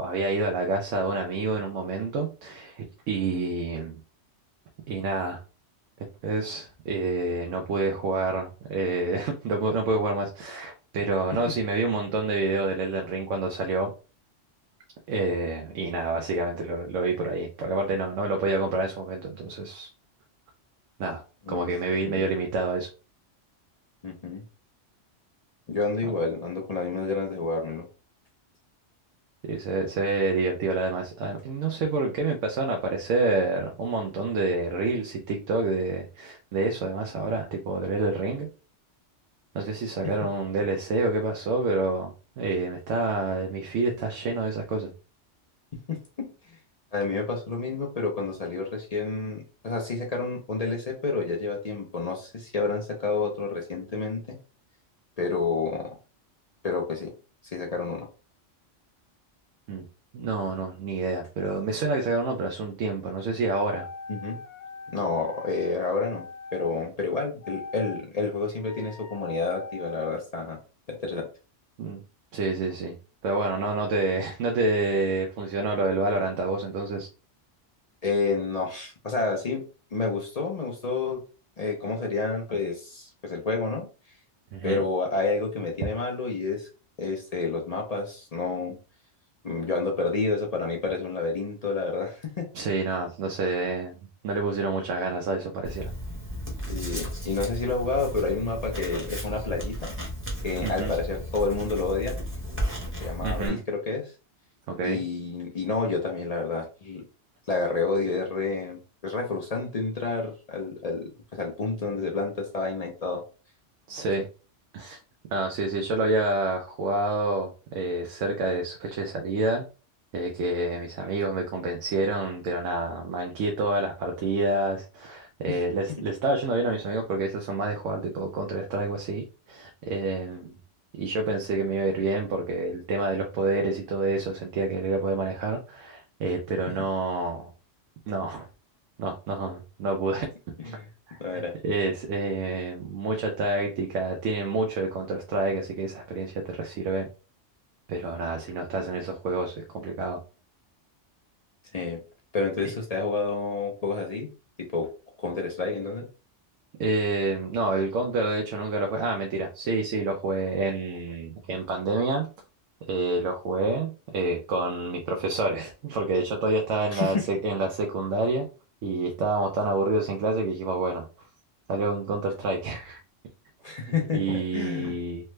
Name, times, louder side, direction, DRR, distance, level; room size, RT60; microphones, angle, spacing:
voice 1, 0.0-4.0 4.9-5.4 6.2-13.9 15.1-19.9 21.0-21.2 21.5-22.9 29.4-38.5 39.5-44.9 59.7-59.8 60.1-63.9 71.8-72.0 72.3-73.0 73.2-77.1 84.5-84.8 92.5-93.9 94.2-95.8 100.6-100.9 103.2-103.6 104.7-105.0 113.9-114.3 114.7-115.0 115.3-119.6 120.1-130.5 131.0-137.5 138.1-138.5 139.0-140.3 140.6-140.8 141.1-147.1 147.9-150.2 156.8-162.3 162.9-168.5 168.8-171.1 171.7-173.0 173.9-175.3, right 3 dB, 85° right, 3 dB, 1.0 m, -28 dB
voice 2, 24.0-24.4 25.7-27.9 40.0-40.1 45.9-46.3 46.9-54.4 55.2-55.9 56.6-57.1 57.4-58.1 64.1-64.4 64.9-66.2 66.5-70.6 70.9-71.3 78.0-79.6 79.9-81.2 81.6-83.9 84.6-86.7 87.0-88.8 89.4-92.5 96.7-99.9 100.4-102.2 103.0-104.1 104.8-107.0 107.5-113.2 125.5-125.6 125.9-126.0 140.6-140.9 141.2-141.5 151.7-152.0 152.3-154.3 154.6-154.9 155.2-156.0 166.9-167.2 173.6-175.0, left 4 dB, 45° left, 0 dB, 0.6 m, -29 dB
sound 1, 63.4-66.7 67.4-68.0 68.6-70.1, left 4 dB, 70° left, 1.0 m, -41 dB
Writing, 95.6-103.5, equal, 10° right, 0.9 m, -34 dB
3.3 x 2.1 x 3.1 m, 0.34 s
omnidirectional pair, 1.2 m